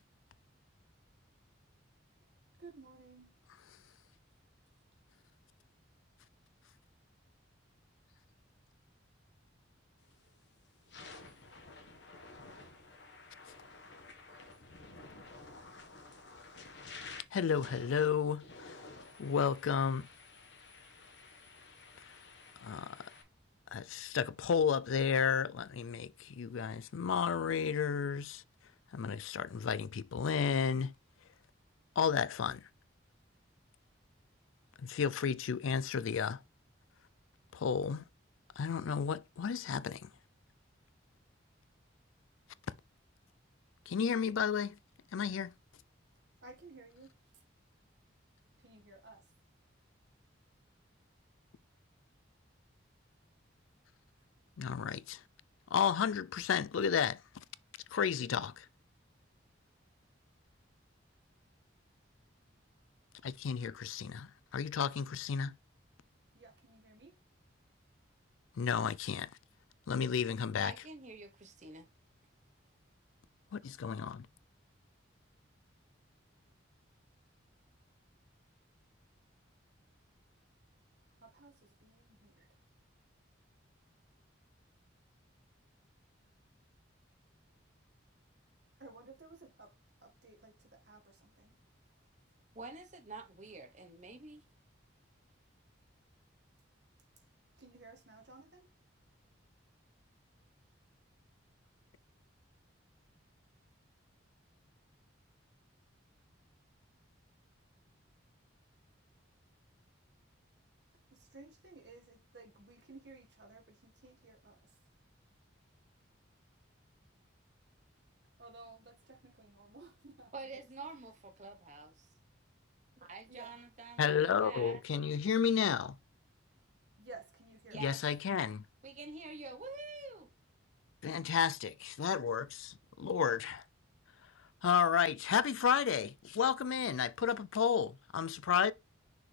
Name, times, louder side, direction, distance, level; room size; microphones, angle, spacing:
voice 1, 2.6-3.4 46.4-47.1 48.6-49.3 54.2-54.3 66.3-67.2 73.5-73.8 81.2-82.5 88.8-91.6 97.6-98.7 111.1-114.8 118.4-120.5 123.3-123.6 127.0-128.0, right 3 dB, 55° right, 1.7 m, -55 dB
sound 1, 10.0-10.3 10.8-23.2, left 3 dB, 60° left, 1.4 m, -53 dB
voice 2, 17.3-18.8 19.2-20.1 22.0-22.2 22.6-23.1 23.7-28.4 28.9-30.9 32.0-32.7 34.8-36.4 37.5-38.0 38.6-40.1 43.9-44.8 45.1-45.5 54.6-55.2 55.7-57.4 57.9-58.7 63.2-65.5 68.5-69.4 69.9-70.7 73.5-74.3 124.0-126.0 127.7-128.7 131.0-133.6 134.2-138.7, left 7 dB, 85° left, 0.4 m, -32 dB
voice 3, 70.6-71.9 92.5-94.4 120.3-122.1 123.0-124.8 127.7-127.9 128.8-130.3, right 3 dB, 35° right, 0.9 m, -47 dB
6.2 x 4.7 x 3.3 m
head